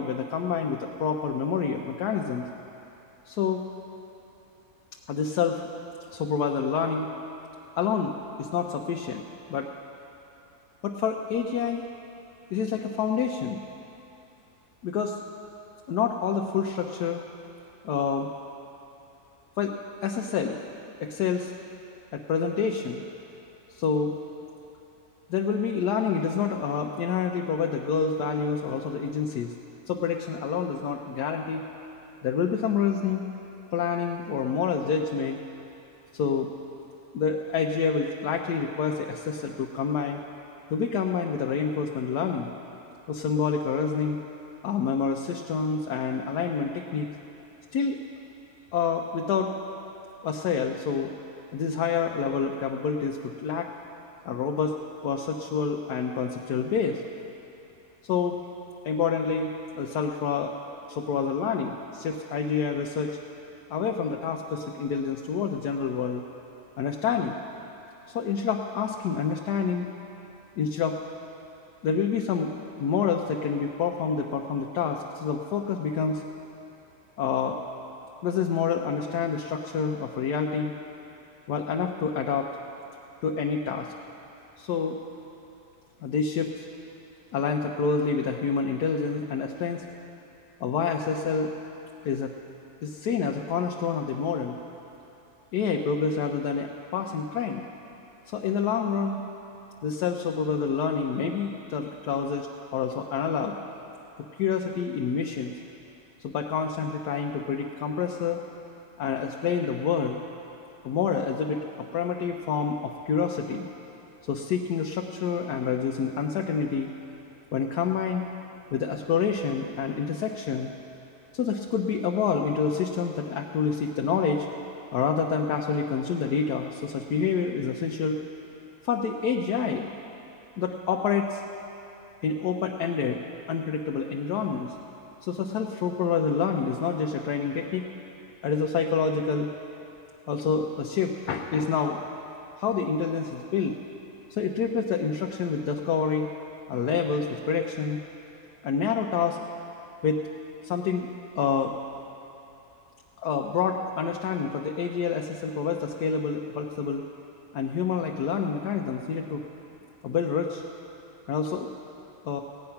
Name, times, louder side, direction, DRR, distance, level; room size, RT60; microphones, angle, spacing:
voice 1, 0.0-2.4 3.3-3.6 5.1-5.6 6.1-7.1 7.8-8.1 8.4-9.2 9.5-9.7 10.8-11.8 12.5-13.6 14.8-15.2 15.9-17.2 17.8-18.3 19.6-19.8 20.0-20.6 21.0-21.5 22.1-23.0 23.7-24.2 25.3-29.5 29.9-31.7 32.2-33.2 33.7-35.4 36.1-36.5 37.1-40.2 40.7-42.5 43.1-44.2 44.6-47.1 47.7-48.0 48.7-49.5 50.2-51.1 51.5-53.7 54.2-54.8 55.0-57.0 58.1-58.4 58.8-60.5 60.9-63.2 63.7-66.2 66.8-67.3 68.1-69.9 70.6-71.0 71.8-72.5 72.8-76.2 77.2-77.6 78.2-80.7 81.5-82.5 83.2-83.9 84.6-85.0 86.0-86.6 87.3-89.8 90.6-91.5 92.0-92.3 92.8-94.6 95.5-97.7 98.3-99.2 99.8-102.5 102.7-103.6 104.2-105.5 106.2-108.4 109.0-110.2 110.8-113.7 114.3-116.9 117.5-118.2 118.7-120.7 121.3-124.5 124.9-128.2 128.8-129.9 130.6-131.4 132.2-133.2 133.5-134.7 135.2-137.8 138.4-139.5 140.3-142.0 142.6-143.8 144.4-146.3 146.7-148.0 148.6-149.4 150.0-150.2 150.6-151.1 151.4-151.7 153.2-157.0 157.5-159.4 160.0-160.6 161.3-161.7 162.2-162.4, left 6 dB, 90° left, 1 dB, 1.2 m, -27 dB
16.0 x 9.6 x 5.7 m, 2.9 s
omnidirectional pair, 1.7 m